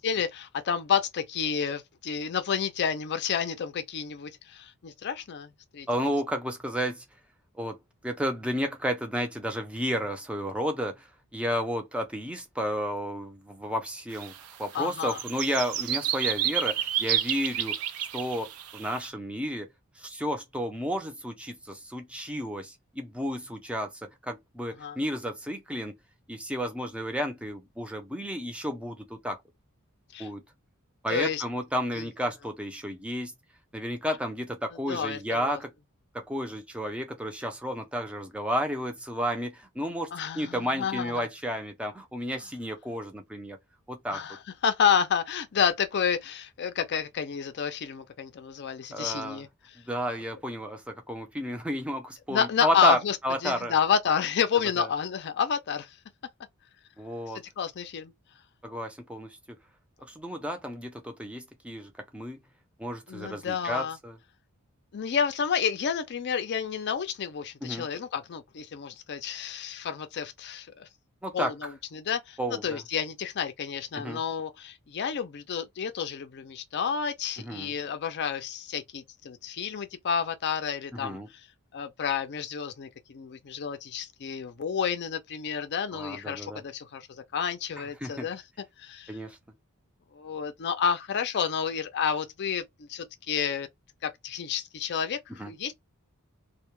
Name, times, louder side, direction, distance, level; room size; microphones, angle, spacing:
voice 1, 0.0-5.9 14.7-15.2 24.8-25.0 30.1-30.3 31.1-31.4 32.0-32.1 34.9-35.6 40.1-41.3 44.1-44.4 44.6-49.5 52.3-53.2 53.4-55.9 57.6-58.1 63.1-64.0 64.9-70.8 71.3-81.2 81.7-87.1 87.3-88.4 88.8-89.1 90.1-93.7 94.0-95.2 95.5-95.7, left 7 dB, 50° left, 0.4 m, -30 dB
voice 2, 5.9-7.0 7.5-14.3 14.6-17.8 18.1-19.7 20.0-25.9 26.3-29.4 30.2-30.4 31.0-33.3 33.7-35.7 36.1-43.6 43.9-44.2 48.9-49.4 49.8-53.8 54.8-54.9 57.0-57.4 58.6-59.6 60.0-62.4 62.8-64.2 67.6-67.9 71.2-71.7 72.4-72.8 73.9-74.2 77.4-77.7 80.9-81.3 85.9-86.6 87.8-88.3 89.1-89.4 95.3-95.5, equal, 5° right, 0.5 m, -32 dB
sound 1, 14.1-14.4 14.6-19.1, right 11 dB, 90° right, 0.4 m, -30 dB
2.1 x 2.1 x 3.0 m
head